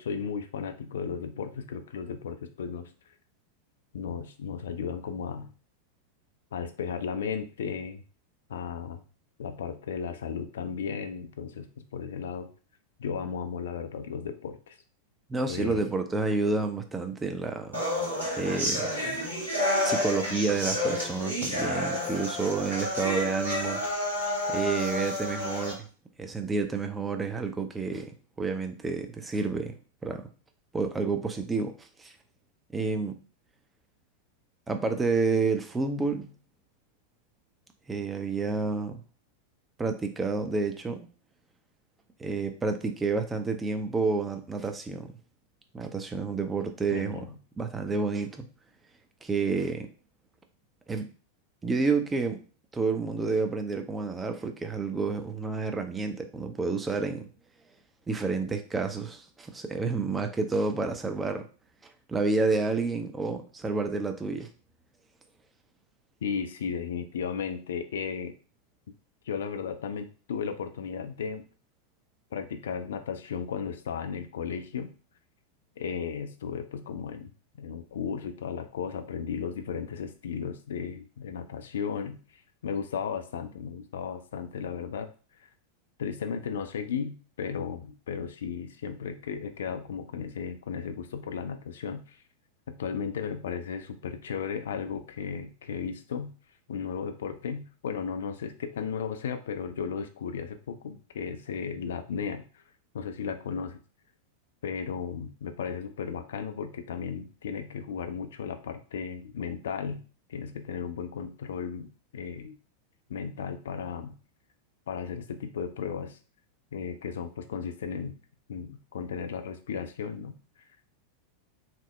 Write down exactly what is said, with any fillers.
soy muy fanático de los deportes, creo que los deportes pues nos, nos, nos ayudan como a, a despejar la mente, a la parte de la salud también, entonces pues por ese lado yo amo, amo la verdad los deportes. No, sí, los Es, deportes ayudan bastante en la eh, psicología de las personas también, incluso en el estado de ánimo. Eh, verte mejor, eh, sentirte mejor es algo que obviamente te sirve para po- algo positivo. Em, Aparte del fútbol, eh, había practicado, de hecho, eh, practiqué bastante tiempo na- natación. La natación es un deporte oh, bastante bonito que em, yo digo que todo el mundo debe aprender cómo nadar porque es algo, es una herramienta que uno puede usar en diferentes casos. O sea, es más que todo para salvar la vida de alguien o salvarte la tuya. sí, sí, definitivamente. Eh, yo la verdad también tuve la oportunidad de practicar natación cuando estaba en el colegio. Eh, estuve pues como en, en un curso y toda la cosa, aprendí los diferentes estilos de, de natación. Me gustaba bastante, me gustaba bastante, la verdad. Tristemente no seguí, pero, pero sí siempre que he quedado como con ese, con ese gusto por la natación. Actualmente me parece súper chévere algo que, que he visto, un nuevo deporte. Bueno, no, no sé qué tan nuevo sea, pero yo lo descubrí hace poco, que es eh, la apnea. No sé si la conoces, pero me parece súper bacano porque también tiene que jugar mucho la parte mental. Tienes que tener un buen control eh, mental para, para hacer este tipo de pruebas eh, que son, pues consisten en, en contener la respiración, ¿no?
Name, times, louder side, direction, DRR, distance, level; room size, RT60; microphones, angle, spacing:
voice 1, 0.0-2.9 3.9-5.5 6.5-8.0 8.5-9.0 9.4-12.5 13.0-14.8 15.5-15.8 46.9-47.4 66.2-68.4 69.3-71.5 72.3-74.9 75.8-77.3 77.6-82.2 82.6-85.1 86.0-92.2 92.7-96.3 96.7-102.6 102.9-103.8 104.6-110.0 110.3-112.6 113.1-114.2 114.9-116.2 116.7-118.2 118.5-120.3, left 6 dB, 60° left, 8 dB, 0.3 m, -35 dB
voice 2, 15.3-17.8 18.3-18.9 19.8-23.8 24.5-25.9 26.2-29.8 30.0-30.2 30.7-32.1 32.7-33.2 34.7-36.3 37.9-39.0 39.8-41.1 42.2-45.1 45.7-47.3 47.6-48.5 49.2-49.9 50.9-51.1 51.6-52.4 52.7-57.3 58.1-61.5 62.1-64.5, right 4 dB, 15° right, 6 dB, 0.4 m, -29 dB
sound 1, 17.7-25.7, left 1 dB, 85° right, 1.4 m, -30 dB
2.8 x 2.0 x 3.2 m, 0.38 s
figure-of-eight pair, 90°, 0 cm